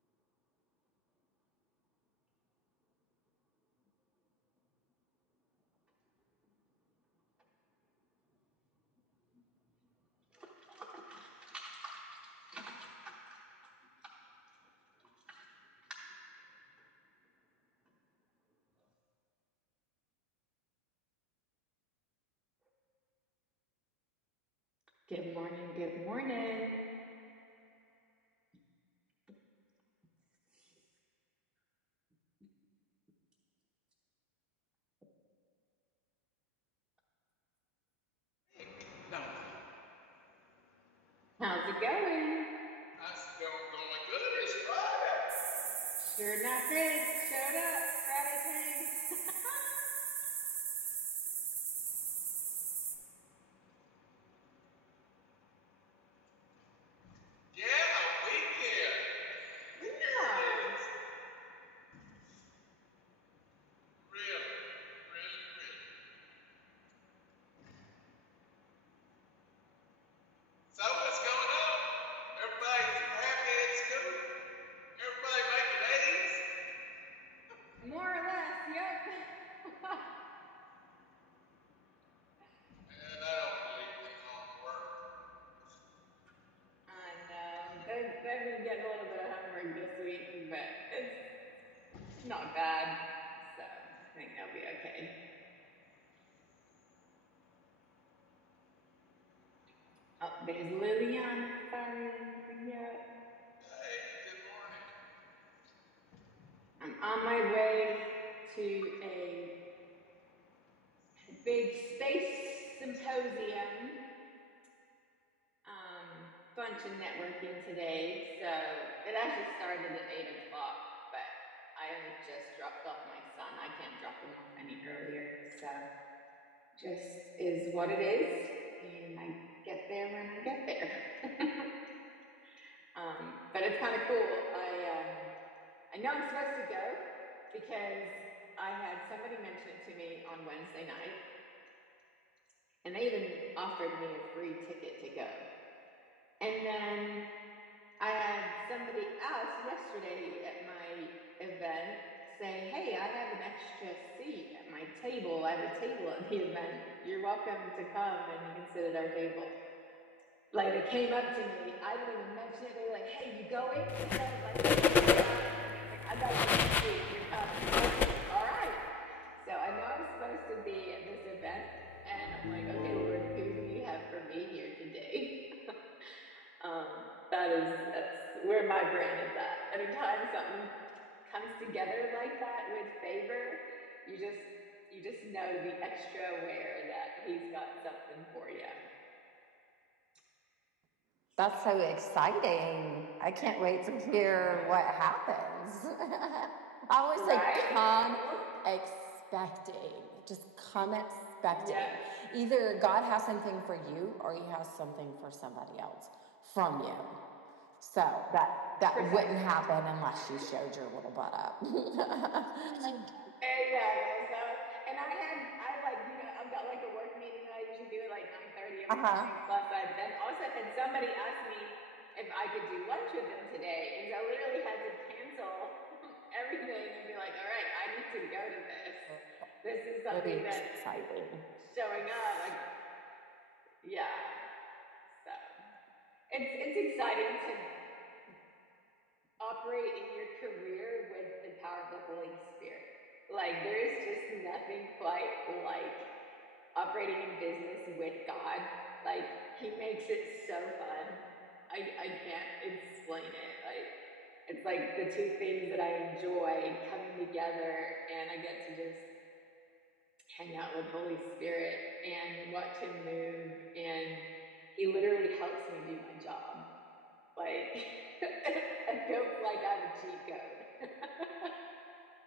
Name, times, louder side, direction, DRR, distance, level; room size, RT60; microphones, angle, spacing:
voice 1, 10.3-12.2 12.5-13.4 15.3-15.4 25.1-26.9 41.4-42.5 46.0-47.8 48.1-48.9 49.4-49.9 59.8-60.6 77.8-79.5 79.8-80.0 82.4-82.5 86.9-91.1 92.2-93.0 93.6-93.8 94.1-95.2 100.2-103.0 106.8-108.0 108.6-109.5 111.2-114.0 115.6-116.3 116.6-120.8 121.1-121.3 121.8-125.4 125.6-125.9 126.8-128.5 128.8-129.3 129.6-131.1 131.4-131.7 132.4-135.3 135.9-137.0 137.5-138.1 138.6-141.2 142.8-145.4 146.4-147.3 148.0-151.1 151.4-152.0 152.4-159.5 160.5-168.0 168.3-168.8 169.1-169.2 169.5-171.7 172.0-175.3 176.0-178.1 178.3-180.7 181.2-184.4 184.9-188.8 194.5-194.7 197.2-197.8 198.1-198.4 201.5-202.0 208.9-209.3 210.2-210.5 213.4-221.7 222.1-225.7 226.0-228.9 229.6-230.6 231.6-232.5 233.8-234.4 235.3-235.5 236.3-237.7 239.4-242.3 242.6-242.9 243.3-245.9 246.3-246.4 246.7-248.7 249.0-249.2 249.5-251.2 251.7-252.8 253.1-253.9 254.5-258.9 260.3-266.6 267.4-270.6 271.2-271.5, right 1 dB, 10° right, -6 dB, 0.9 m, -39 dB
voice 2, 38.5-39.6 43.0-45.3 57.0-57.1 57.5-60.7 62.3-62.4 64.1-64.6 65.1-65.8 67.6-67.7 70.7-71.9 72.3-74.2 74.9-76.4 77.8-77.9 82.8-84.9 91.9-92.3 103.6-104.8, left 4 dB, 55° left, -2 dB, 1.6 m, -36 dB
Dem Dank Crickets, 45.3-53.0, right 8 dB, 75° right, 0.8 m, -38 dB
sound 1, 163.7-173.8, left 4 dB, 90° left, 0.6 m, -45 dB
sound 2, 163.9-164.3 164.5-165.5 166.0-168.7, left 5 dB, 25° left, 0.4 m, -30 dB
voice 3, 191.4-196.5 196.9-197.4 197.7-198.2 198.6-198.8 199.3-201.0 201.4-201.9 202.3-206.0 206.4-207.1 207.9-213.2 218.9-219.3 229.1-229.2 230.1-230.4 230.8-231.4, right 8 dB, 45° right, 9 dB, 0.5 m, -33 dB
11.5 x 8.8 x 2.4 m, 2.7 s
hypercardioid pair, 100°, 8 cm